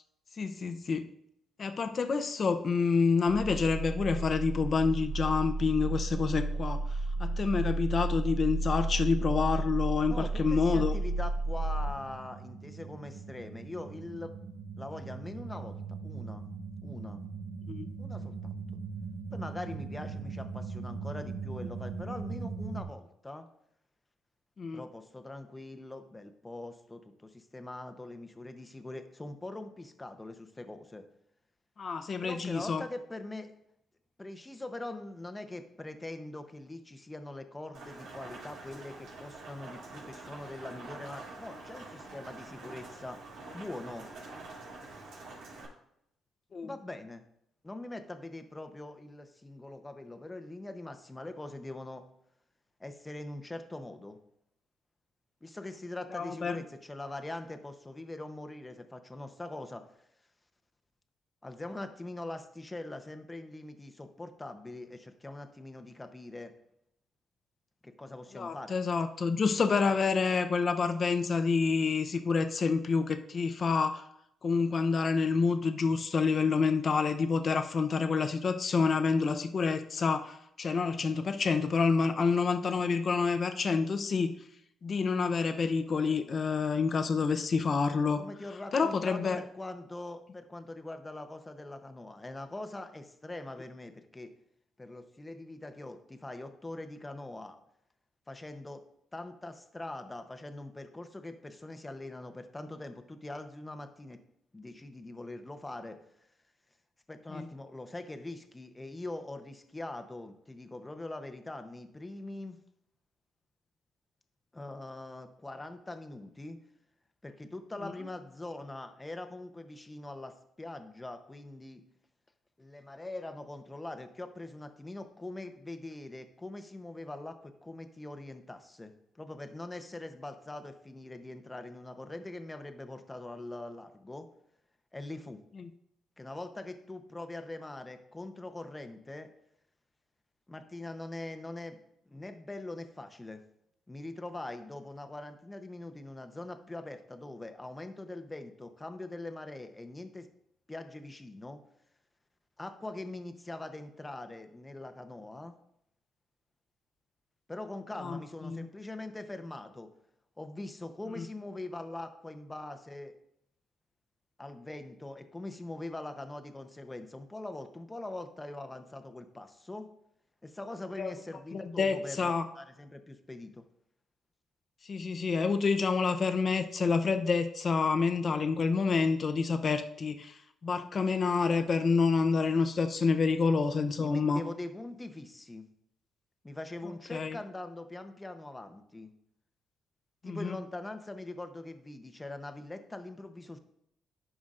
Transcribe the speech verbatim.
Sì, sì, sì. E a parte questo, mh, a me piacerebbe pure fare tipo bungee jumping, queste cose qua. A te è mai capitato di pensarci o di provarlo in No, qualche tutte queste modo? attività qua intese come estreme, io il- la voglio almeno una volta, una, una, Mm. una soltanto. Poi magari mi piace, mi ci appassiona ancora di più e lo fai, però almeno una volta, Mm. però posto tranquillo, bel posto, tutto sistemato, le misure di sicurezza, sono un po' rompiscatole su ste cose. Ah, sei Però ok, una volta preciso. che per me preciso, però n- non è che pretendo che lì ci siano le corde di qualità, quelle che costano di più, che sono della migliore marca. No, c'è un sistema di sicurezza buono, va Sì. bene. Non mi metto a vedere proprio il singolo capello, però in linea di massima le cose devono essere in un certo modo. Visto che si tratta di Stiamo per... sicurezza e c'è la variante posso vivere o morire se faccio no sta cosa, alziamo un attimino l'asticella sempre in limiti sopportabili e cerchiamo un attimino di capire che cosa possiamo Esatto, fare. esatto, giusto per avere quella parvenza di sicurezza in più che ti fa comunque andare nel mood giusto a livello mentale di poter affrontare quella situazione avendo la sicurezza, cioè non al cento per cento, però al, ma- al novantanove virgola nove per cento sì, di non avere pericoli eh, in caso dovessi farlo. Come ti ho Però raccontato potrebbe... per quanto, per quanto riguarda la cosa della canoa, è una cosa estrema per me perché per lo stile di vita che ho, ti fai otto ore di canoa facendo tanta strada, facendo un percorso che persone si allenano per tanto tempo, tu ti alzi una mattina e decidi di volerlo fare. Aspetta un Sì, attimo, lo sai che rischi? E io ho rischiato, ti dico proprio la verità, nei primi eh, quaranta minuti, perché tutta la mm, prima zona era comunque vicino alla spiaggia, quindi le maree erano controllate, che ho appreso un attimino come vedere come si muoveva l'acqua e come ti orientasse, proprio per non essere sbalzato e finire di entrare in una corrente che mi avrebbe portato al largo. E lì fu sì, che una volta che tu provi a remare controcorrente, Martina, non è, non è né bello né facile. Mi ritrovai dopo una quarantina di minuti in una zona più aperta dove aumento del vento, cambio delle maree e niente spiagge vicino, acqua che mi iniziava ad entrare nella canoa, però con calma mi sono mamma semplicemente fermato. Ho visto come mia. si muoveva l'acqua in base al vento e come si muoveva la canoa di conseguenza. Un po' alla volta, un po' alla volta io ho avanzato quel passo e sta cosa poi mi è La servito dopo per freddezza. andare sempre più spedito. Sì, sì, sì, hai avuto diciamo la fermezza e la freddezza mentale in quel momento di saperti barcamenare per non andare in una situazione pericolosa, Mi insomma. mettevo dei punti fissi, mi facevo un Ok. check andando pian piano avanti. Tipo in Mhm. lontananza mi ricordo che vidi, c'era una villetta all'improvviso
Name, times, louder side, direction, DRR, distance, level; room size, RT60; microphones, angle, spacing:
voice 1, 0.4-1.1 1.6-11.0 17.7-17.9 24.6-24.8 31.8-32.8 46.5-46.7 56.1-56.6 68.3-74.0 74.4-84.3 84.8-88.2 88.7-89.4 107.3-107.5 135.6-135.7 158.0-158.7 161.2-161.3 171.0-171.1 171.5-172.5 174.8-180.3 180.6-184.4 187.1-187.4 190.2-190.6, left 5 dB, 45° left, 8 dB, 0.6 m, -28 dB
sound 1, 3.3-22.8, right 2 dB, 65° right, 1.0 m, -35 dB
voice 2, 10.1-14.3 14.8-16.5 16.8-17.2 18.0-18.6 19.3-23.5 24.7-31.0 32.2-33.5 34.2-43.2 43.5-44.1 46.6-47.2 47.6-52.0 52.8-54.2 55.4-59.8 61.4-66.5 67.8-68.7 88.2-94.3 94.8-97.6 98.3-98.8 99.1-104.2 104.5-106.0 107.1-112.6 114.5-116.6 117.2-121.8 122.6-128.9 129.2-134.3 134.9-135.4 136.2-139.3 140.5-141.8 142.1-143.4 143.9-150.3 150.7-151.6 152.6-155.5 157.5-159.9 160.4-163.2 164.4-169.9 170.4-173.6 184.0-185.6 186.4-189.1 190.2-193.6, left 2 dB, 15° left, 7 dB, 0.8 m, -42 dB
Rain, 37.7-45.7, right 3 dB, 85° right, 2.5 m, -46 dB
11.5 x 5.1 x 2.5 m, 0.76 s
cardioid pair, 90°, 0 cm